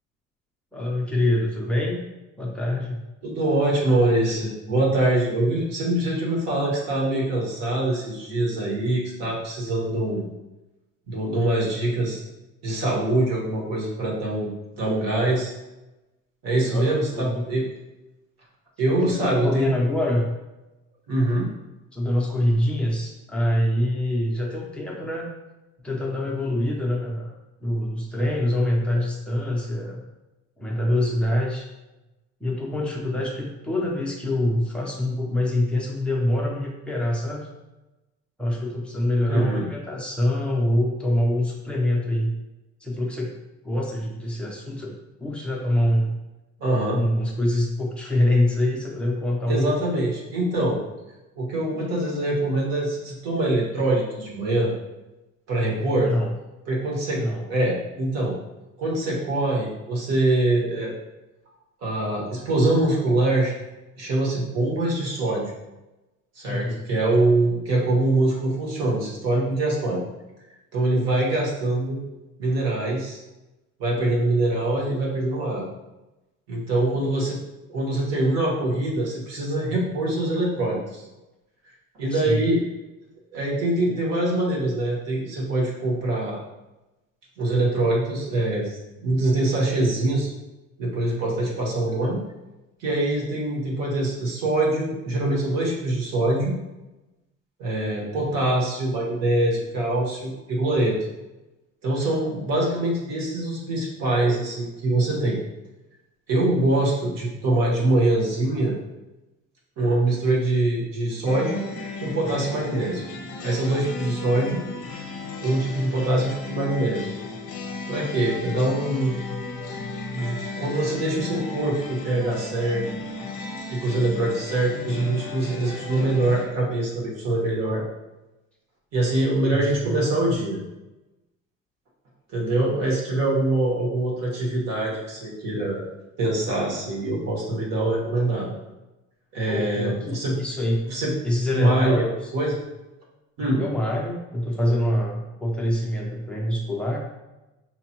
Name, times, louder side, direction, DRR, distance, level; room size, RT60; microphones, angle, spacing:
voice 1, 0.7-2.0 2.4-3.1 16.6-17.4 19.0-20.2 21.9-25.3 25.8-27.3 27.6-30.0 30.6-31.6 32.4-37.5 38.4-42.3 42.8-43.4 43.6-44.9 45.2-46.2 46.9-49.8 56.0-56.3 57.2-57.4 66.5-66.8 82.1-82.4 129.5-129.6 129.9-130.0 139.5-140.9 141.2-142.3 143.6-147.0, left 1 dB, 5° left, -3 dB, 0.4 m, -25 dB
voice 2, 3.2-10.2 11.1-12.2 12.6-14.5 14.7-15.5 16.4-17.7 18.8-19.7 21.1-21.5 39.3-39.6 46.6-47.0 49.5-50.8 51.4-54.7 55.5-56.1 56.7-58.4 58.8-60.9 61.8-63.5 64.0-65.5 66.3-70.0 70.7-72.0 72.4-73.2 73.8-75.7 76.5-77.4 77.7-81.0 82.0-82.6 83.3-86.4 87.4-90.3 90.8-92.2 92.8-96.5 97.6-101.0 101.8-105.4 106.3-108.7 109.8-111.6 112.0-113.0 113.4-114.6 115.4-117.1 117.9-119.1 120.1-122.8 123.7-127.8 128.9-130.6 132.3-135.8 136.2-138.5 139.3-140.4 140.8-141.1 141.5-142.1 142.3-142.6 143.4-143.6, right 2 dB, 55° right, -3 dB, 1.3 m, -24 dB
sound 1, 111.3-126.5, left 3 dB, 50° left, 0.6 m, -34 dB
5.7 x 2.1 x 2.9 m, 1.0 s
cardioid pair, 175°, 30 cm